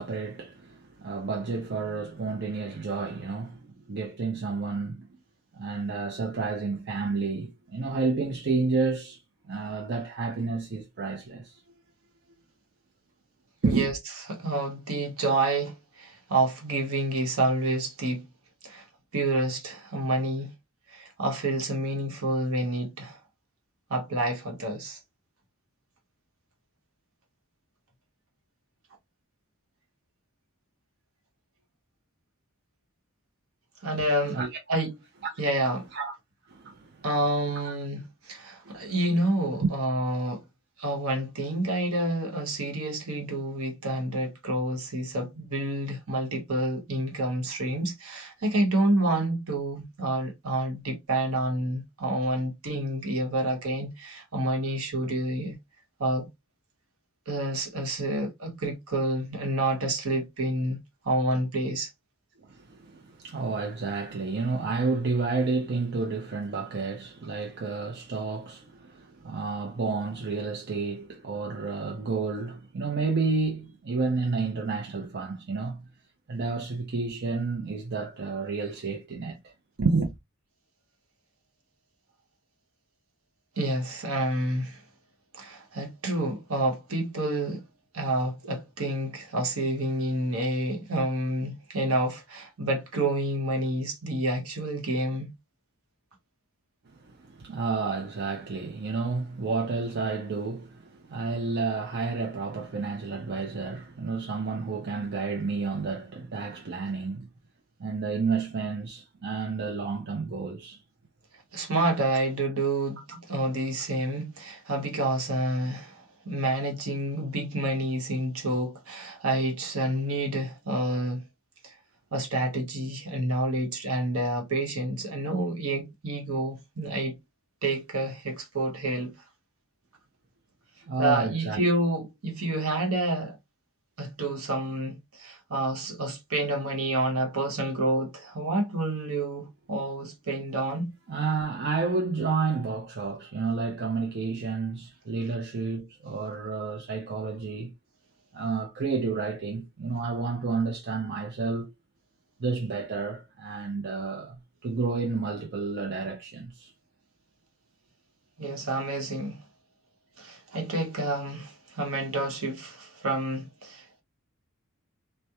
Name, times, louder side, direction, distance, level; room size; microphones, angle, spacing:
voice 1, 0.0-5.1 5.5-9.2 9.5-11.5 13.6-13.9 34.3-34.5 35.2-35.3 35.9-36.1 36.5-37.0 37.7-37.8 38.7-38.9 62.4-75.8 76.3-79.5 79.8-80.1 96.9-107.3 107.8-110.8 130.9-131.7 141.1-147.7 148.3-151.7 152.4-156.7, right 4 dB, 55° right, 0.5 m, -30 dB
voice 2, 14.3-18.3 18.6-18.8 19.1-20.5 20.9-23.2 23.9-25.0 33.8-34.4 34.7-35.0 35.4-35.9 37.0-40.4 40.8-55.5 56.0-56.3 57.3-60.8 61.0-61.9 83.6-84.8 85.3-87.6 87.9-95.4 111.5-121.2 121.6-121.7 122.1-127.1 127.6-129.1 131.0-133.4 134.0-140.9 158.4-159.4 160.2-164.0, right 1 dB, 80° right, 1.0 m, -28 dB
2.8 x 2.1 x 2.2 m
head